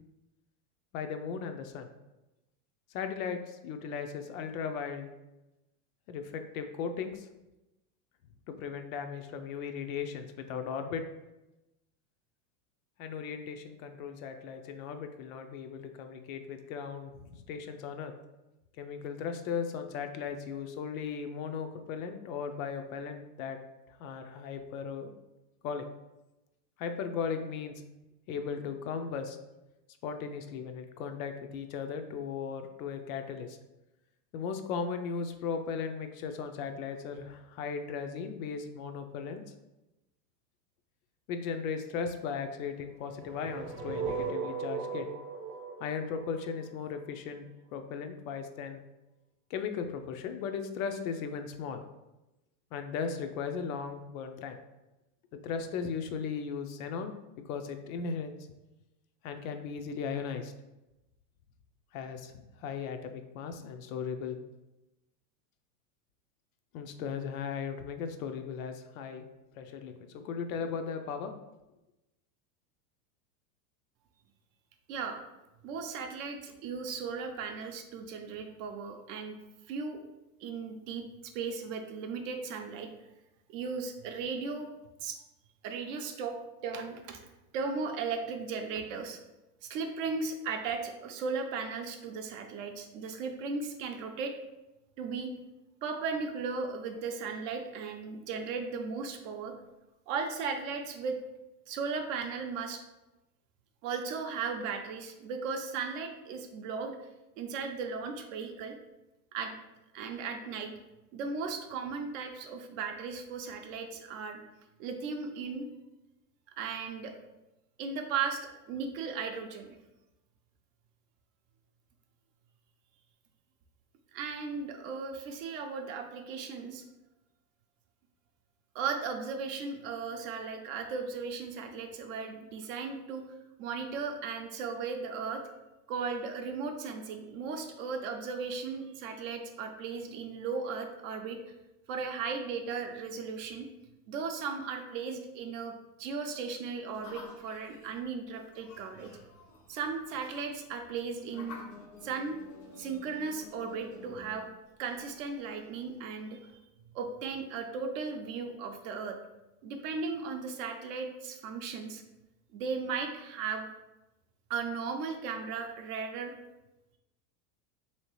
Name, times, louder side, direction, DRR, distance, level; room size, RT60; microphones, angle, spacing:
voice 1, 0.9-1.9 2.9-5.1 6.1-7.3 8.5-11.0 13.0-18.1 18.8-23.6 23.9-25.1 25.6-25.8 26.8-27.8 28.3-29.4 30.0-33.6 34.3-39.4 41.3-45.1 45.8-48.8 49.5-51.8 52.7-54.6 55.3-57.1 57.5-58.3 59.2-60.5 61.9-64.4 66.7-69.3 69.5-71.3, left 6 dB, 60° left, 7 dB, 0.5 m, -37 dB
sound 1, 43.1-47.2, right 5 dB, 30° right, 0.9 m, -37 dB
voice 2, 75.6-79.4 79.7-80.0 80.4-82.9 83.5-84.7 85.0-85.2 85.6-86.4 86.6-87.2 87.5-89.2 89.6-94.3 95.0-95.3 95.8-99.5 100.1-101.2 101.7-102.8 103.8-107.0 107.4-108.7 109.3-109.5 109.9-110.7 111.1-114.4 114.8-115.7 116.6-117.1 117.8-119.7 124.1-126.8 128.7-133.2 133.6-135.4 135.9-141.4 141.9-143.7 144.1-145.7 146.0-149.1 149.7-151.6 152.0-152.4 152.7-154.5 154.8-156.6 156.9-159.2 159.6-162.0 162.5-163.7 164.5-166.3, right 5 dB, 55° right, 5 dB, 0.6 m, -36 dB
sound 2, 146.9-156.5, left 3 dB, 90° left, 1.0 m, -52 dB
3.0 x 2.8 x 3.0 m, 0.98 s
supercardioid pair, 120°, 47 cm